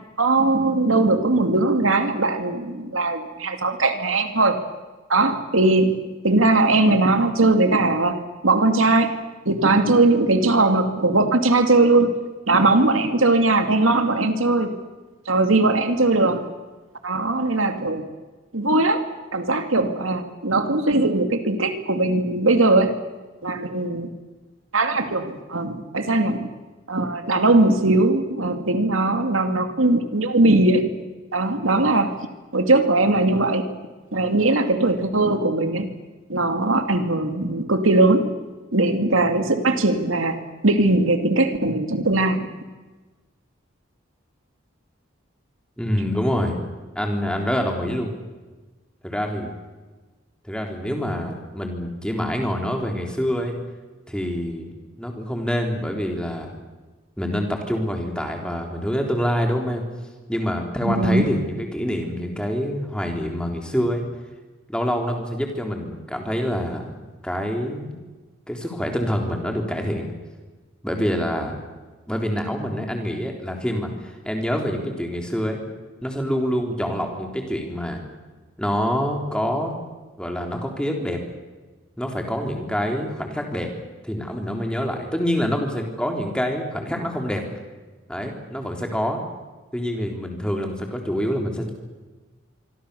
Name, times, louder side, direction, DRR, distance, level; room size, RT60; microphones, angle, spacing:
voice 1, 0.2-4.6 5.1-8.2 8.4-9.1 9.5-12.1 12.5-14.7 15.3-16.5 17.0-18.0 18.5-19.0 19.3-22.9 23.4-24.1 24.7-26.5 26.9-30.9 31.3-32.2 32.5-33.7 34.1-35.9 36.3-38.3 38.7-40.4 40.6-42.5 60.8-61.3, right 2 dB, 90° right, 7 dB, 2.4 m, -19 dB
voice 2, 45.8-46.6 47.0-48.1 49.0-49.5 50.4-53.5 54.1-54.7 55.0-56.6 57.2-59.8 60.3-64.0 64.7-66.9 67.2-67.9 68.5-70.1 70.8-71.6 72.1-75.6 76.0-78.0 78.6-79.8 80.2-81.2 82.0-83.7 84.0-87.4 88.1-89.2 89.7-91.7, equal, 5° left, 2 dB, 3.6 m, -26 dB
25.0 x 25.0 x 7.0 m, 1.2 s
head